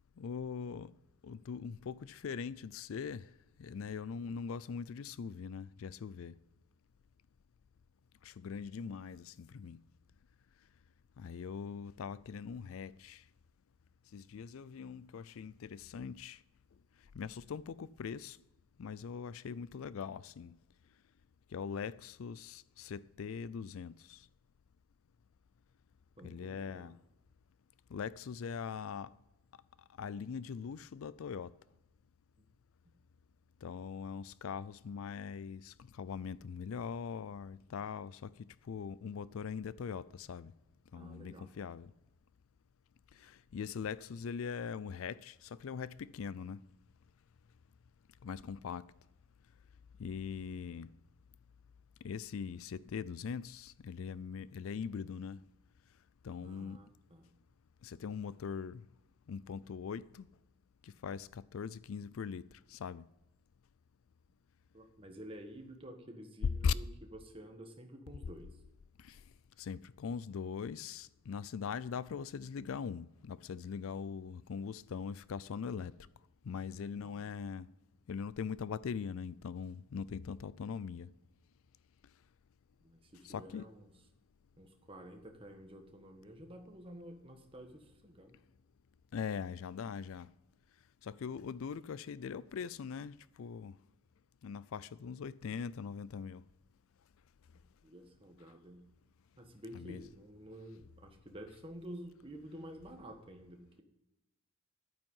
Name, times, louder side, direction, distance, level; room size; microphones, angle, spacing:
voice 1, 0.2-0.9 1.2-3.3 3.6-6.3 8.2-9.8 11.2-13.2 14.1-16.4 17.1-18.4 18.8-20.5 21.5-24.3 26.2-27.0 27.9-29.1 30.0-31.5 33.6-40.5 40.9-41.9 43.1-46.6 48.2-48.9 50.0-50.9 52.0-55.4 56.2-56.8 57.8-58.9 59.3-60.3 60.8-63.0 66.6-66.7 69.0-69.2 69.6-75.9 76.4-77.7 78.1-81.1 83.2-83.6 89.1-90.3 91.0-93.8 94.4-96.4 99.7-100.0, left 6 dB, 65° left, 0.4 m, -41 dB
voice 2, 26.2-26.9 32.4-32.5 40.9-41.5 56.4-57.3 64.7-68.5 77.0-77.1 82.8-83.9 84.6-88.3 97.8-98.8 99.4-103.8, equal, 25° right, 1.5 m, -51 dB
11.5 x 9.0 x 5.5 m
head